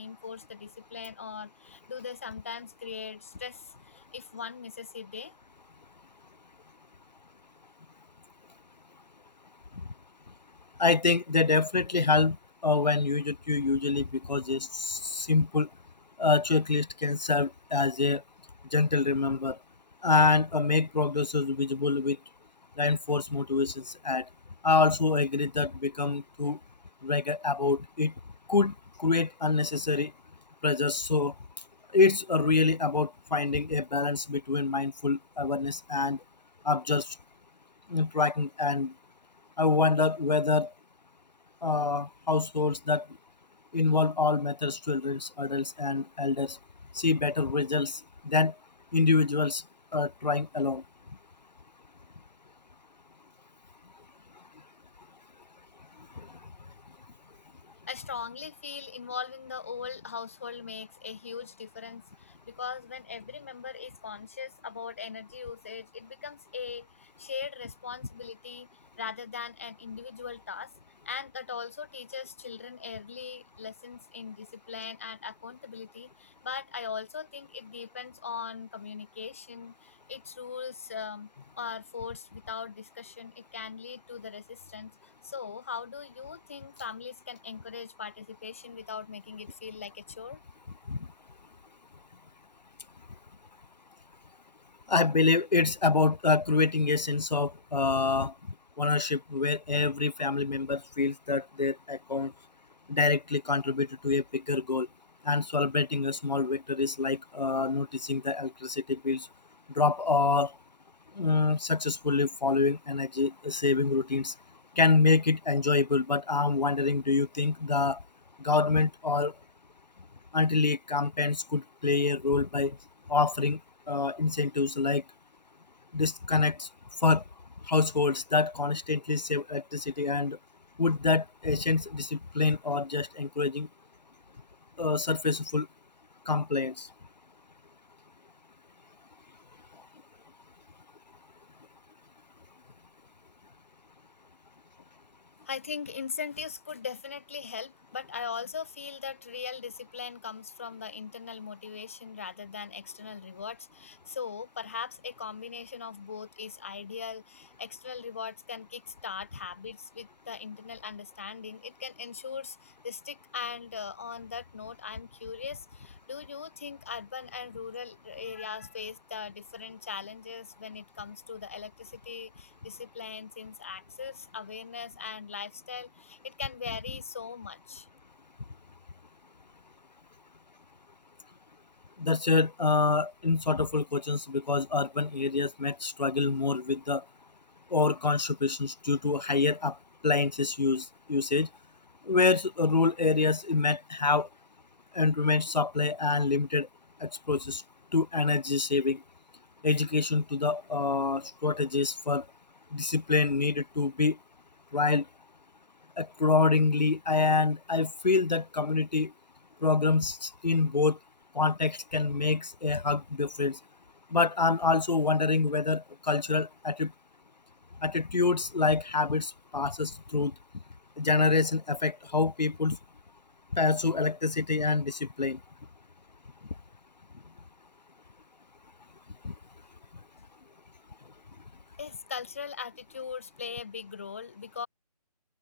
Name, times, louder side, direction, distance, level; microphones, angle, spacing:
voice 1, 0.0-5.3 57.9-68.7 69.0-70.7 71.0-84.9 85.2-90.4 145.4-177.9 231.8-234.7, left 6 dB, 20° left, 1.8 m, -40 dB
voice 2, 10.8-12.4 12.6-15.7 16.2-18.2 18.7-19.6 20.0-22.2 22.8-24.2 24.6-26.6 27.0-28.1 28.5-28.7 29.0-30.1 30.6-31.3 31.9-36.2 36.6-37.1 37.9-38.9 39.6-40.7 41.6-43.1 43.7-46.6 46.9-48.0 48.2-48.5 48.9-49.6 49.9-50.8 90.9-91.0 94.9-98.3 98.8-102.3 102.9-104.9 105.2-109.3 109.8-110.5 111.2-114.3 114.8-118.0 118.4-119.3 120.3-122.8 123.1-123.6 123.9-125.0 125.9-126.7 127.0-127.2 127.7-130.4 130.8-133.7 134.8-135.7 136.3-136.9 182.0-187.0 187.7-189.8 190.0-191.5 192.1-194.3 194.9-196.7 197.0-197.6 197.9-199.0 199.6-202.2 202.7-204.2 204.7-205.0 206.0-209.1 209.6-211.0 211.3-213.6 214.1-216.9 217.8-220.3 221.0-222.8 223.5-225.4 229.2-229.3, left 4 dB, 85° left, 1.2 m, -26 dB
figure-of-eight pair, 175°, 21 cm